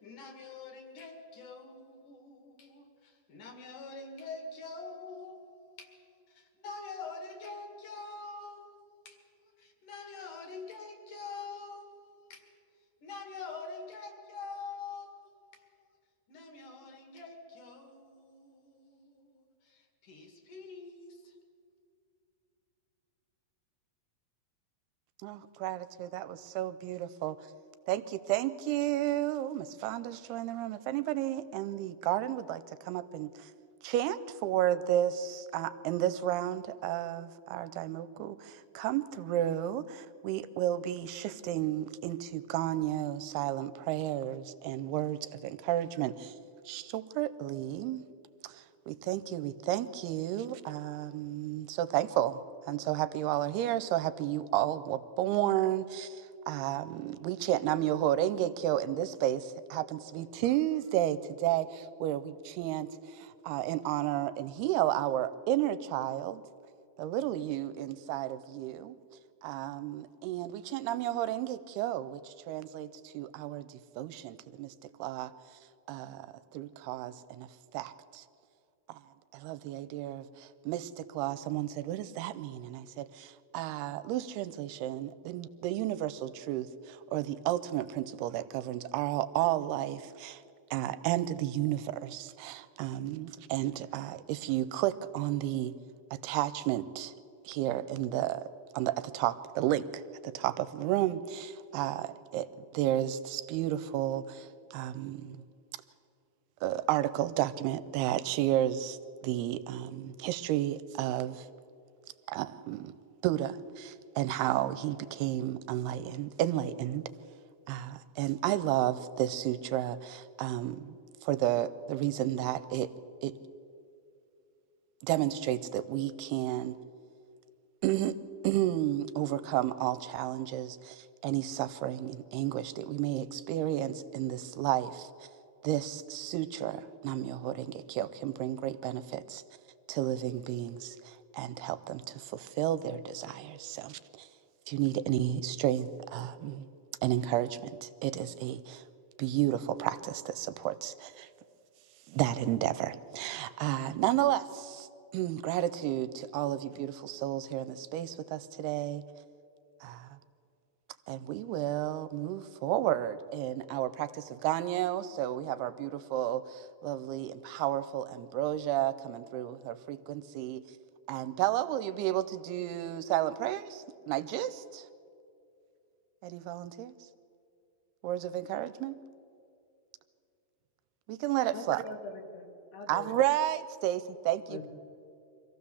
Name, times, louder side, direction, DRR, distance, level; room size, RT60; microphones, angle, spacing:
voice 1, 0.0-9.3 9.6-12.4 13.0-15.9 16.3-21.4, left 4 dB, 55° left, 5 dB, 3.3 m, -45 dB
voice 2, 25.2-27.4 27.9-33.5 33.8-46.3 46.7-48.1 48.4-52.4 52.7-66.4 67.0-69.0 69.4-74.7 75.0-75.3 75.9-76.3 76.5-78.2 78.9-79.0 79.3-90.4 90.7-95.8 96.1-97.1 97.4-98.4 98.7-105.4 106.6-111.5 112.3-112.9 113.2-117.0 117.7-121.0 121.2-122.9 123.2-123.4 125.0-126.8 127.8-128.2 128.4-135.1 135.6-139.4 139.9-144.3 144.7-146.7 147.0-148.8 149.2-151.3 152.1-159.0 159.8-160.2 161.1-170.7 171.1-174.9 176.2-177.0 178.0-179.0 181.1-181.8 182.9-184.7, right 13 dB, 85° right, 14 dB, 2.6 m, -32 dB
voice 3, 181.5-183.1 184.5-184.7, left 3 dB, 85° left, 5 dB, 3.8 m, -42 dB
24.0 x 15.5 x 7.0 m, 2.5 s
omnidirectional pair, 4.6 m